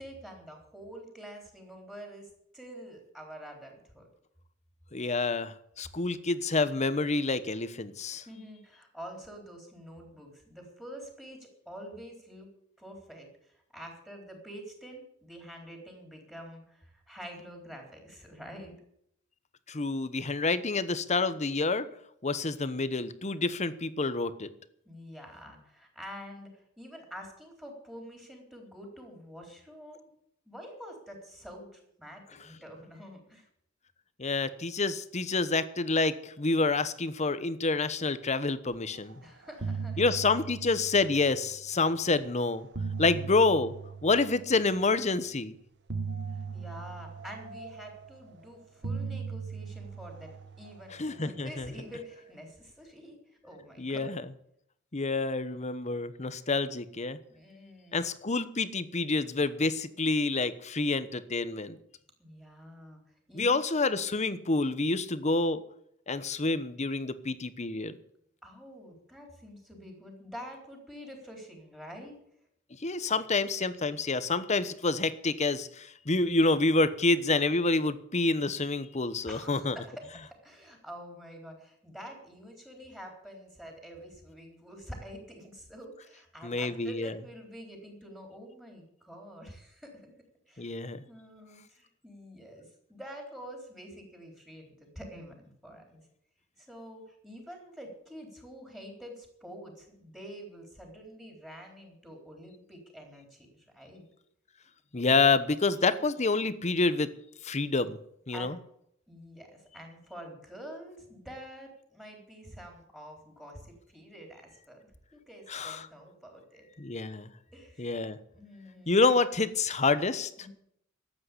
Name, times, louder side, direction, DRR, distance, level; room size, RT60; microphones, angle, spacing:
voice 1, 0.0-4.1 8.3-12.5 12.8-18.8 24.8-30.1 30.5-33.5 39.2-40.1 46.3-50.3 50.6-53.2 53.4-54.1 57.3-58.0 62.2-63.0 63.3-63.6 68.4-72.1 79.3-90.1 90.5-90.7 91.1-92.6 92.9-96.0 96.6-104.0 108.3-108.5 109.1-116.7 117.5-117.9 118.3-119.1 120.4-120.5, equal, 5° right, 2 dB, 3.9 m, -47 dB
voice 2, 4.9-8.3 19.7-21.9 22.2-24.5 34.2-39.2 40.0-42.7 43.0-43.7 44.0-45.6 51.0-51.7 53.8-54.2 54.9-57.2 57.9-61.8 63.3-65.6 66.1-68.0 72.8-79.8 86.4-87.2 90.6-91.1 104.9-107.1 107.4-108.0 108.3-108.6 115.5-115.9 116.8-117.3 117.8-118.2 118.9-120.3, left 3 dB, 35° left, 14 dB, 1.0 m, -28 dB
sound 1, 38.9-39.2 39.4-41.8 42.4-44.9 45.9-48.3 48.8-51.4, right 5 dB, 60° right, 1.5 m, -39 dB
13.0 x 8.8 x 9.9 m, 0.71 s
head